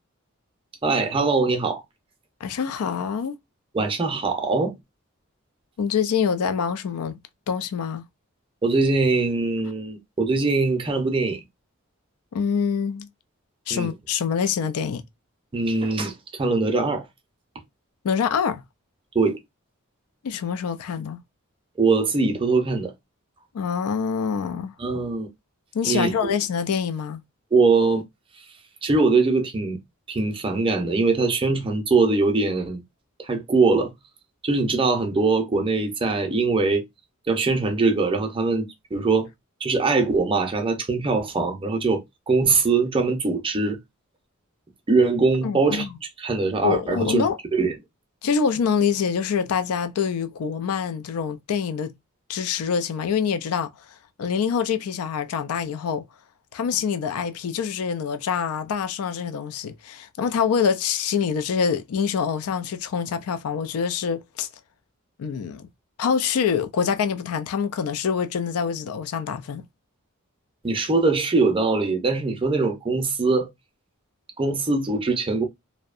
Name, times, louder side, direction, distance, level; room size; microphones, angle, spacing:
voice 1, 0.8-1.8 3.7-4.7 8.6-11.4 13.7-13.9 15.5-17.1 19.1-19.4 21.8-22.9 24.8-25.3 25.8-26.3 27.5-28.0 28.8-29.8 30.1-32.8 33.2-33.9 34.4-36.8 37.3-39.3 39.6-43.8 44.9-45.9 46.2-47.3 47.6-47.7 70.6-73.5 74.4-75.5, right 3 dB, 25° right, 0.5 m, -22 dB
voice 2, 2.4-3.3 5.8-7.2 7.5-8.1 12.3-13.1 13.7-15.0 18.0-18.6 20.2-21.2 23.5-24.7 25.7-27.2 45.4-45.9 46.6-47.4 48.2-51.9 52.3-53.7 54.2-56.0 56.5-64.5 65.2-65.7 66.0-69.7, left 6 dB, 85° left, 0.4 m, -25 dB
2.6 x 2.1 x 2.4 m
head